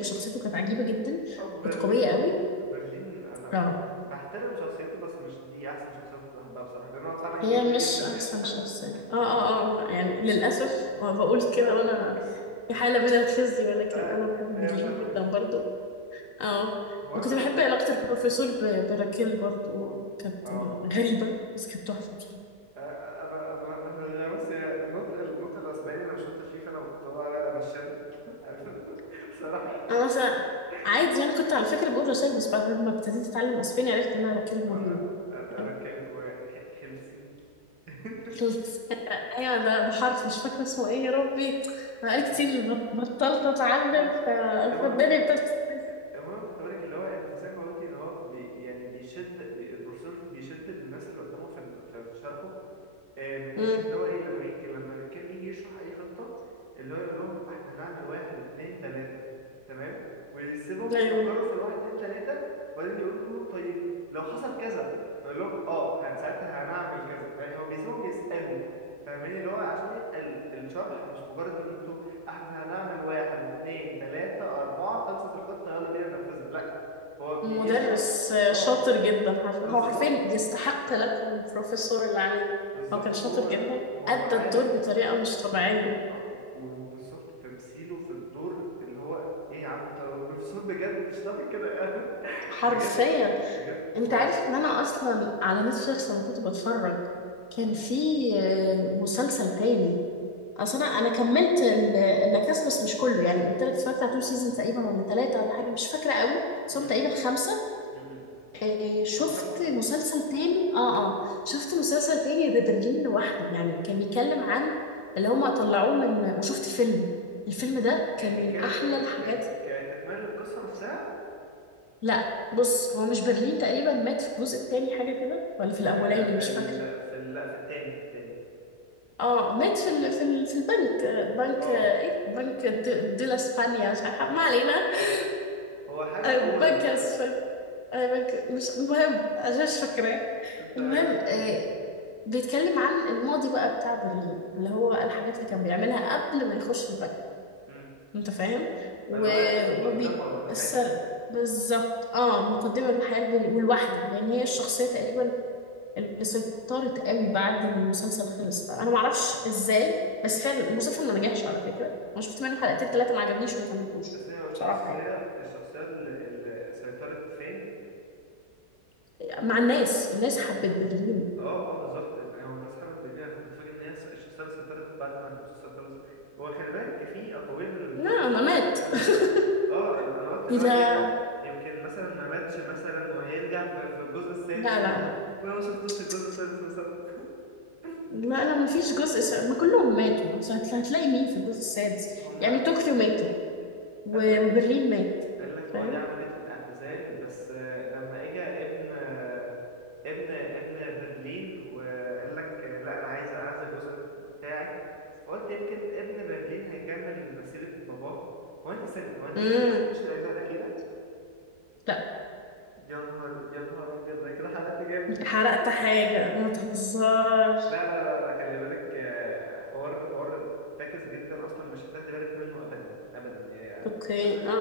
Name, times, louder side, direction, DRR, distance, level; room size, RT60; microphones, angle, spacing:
voice 1, 0.0-1.4 1.8-2.3 3.5-3.8 7.4-8.5 8.8-12.1 12.7-15.7 16.1-16.7 17.1-22.4 29.9-30.4 30.8-35.0 35.6-35.7 38.4-38.5 38.9-45.4 45.7-45.8 53.6-53.9 60.9-61.3 77.4-82.5 82.9-83.8 84.1-86.0 92.5-93.6 93.9-97.0 97.5-100.0 100.6-106.4 106.7-107.6 108.5-114.7 115.2-117.1 117.5-119.4 122.0-122.2 122.5-126.6 129.2-135.2 136.2-137.3 137.9-141.7 142.3-147.1 148.1-150.1 150.6-151.0 151.3-151.8 152.1-155.3 156.0-159.9 160.2-164.2 164.6-165.0 169.2-171.3 178.0-178.6 178.9-179.4 180.5-181.1 184.5-185.1 188.1-193.3 194.1-195.1 195.7-196.0 209.4-209.9 211.9-212.0 215.2-217.7 223.8-224.6, left 3 dB, 55° left, 3 dB, 1.2 m, -26 dB
voice 2, 1.4-2.2 2.7-3.5 4.0-8.6 11.6-11.8 12.7-12.8 13.9-14.2 14.5-15.1 16.4-16.6 17.0-17.6 20.4-20.9 22.8-28.0 28.3-29.8 30.7-30.9 34.7-35.0 35.3-37.3 37.9-38.4 42.1-42.3 43.9-44.1 44.7-45.2 46.1-52.5 53.2-56.3 56.8-59.1 59.7-60.0 60.3-62.4 62.8-64.9 65.2-68.6 69.1-76.7 77.2-78.0 78.5-78.7 79.7-80.1 82.7-83.7 83.9-84.6 86.1-86.2 86.5-93.0 93.6-94.3 97.6-97.8 106.7-106.9 107.9-108.3 109.2-109.7 118.2-119.3 119.6-121.1 125.8-128.3 131.6-131.8 134.3-135.2 135.9-136.9 140.6-141.0 147.7-147.9 149.1-151.0 164.1-167.6 171.4-178.3 178.5-179.1 179.7-180.9 181.4-184.9 185.4-187.2 187.8-188.1 192.2-192.6 194.1-194.4 195.4-199.5 200.0-204.7 205.3-208.2 208.6-209.6 209.9-210.7 212.8-215.1 217.7-220.5 220.8-223.9 224.3-224.6, right 1 dB, 70° right, -2 dB, 2.5 m, -35 dB
12.0 x 7.7 x 5.8 m, 2.5 s
omnidirectional pair, 1.8 m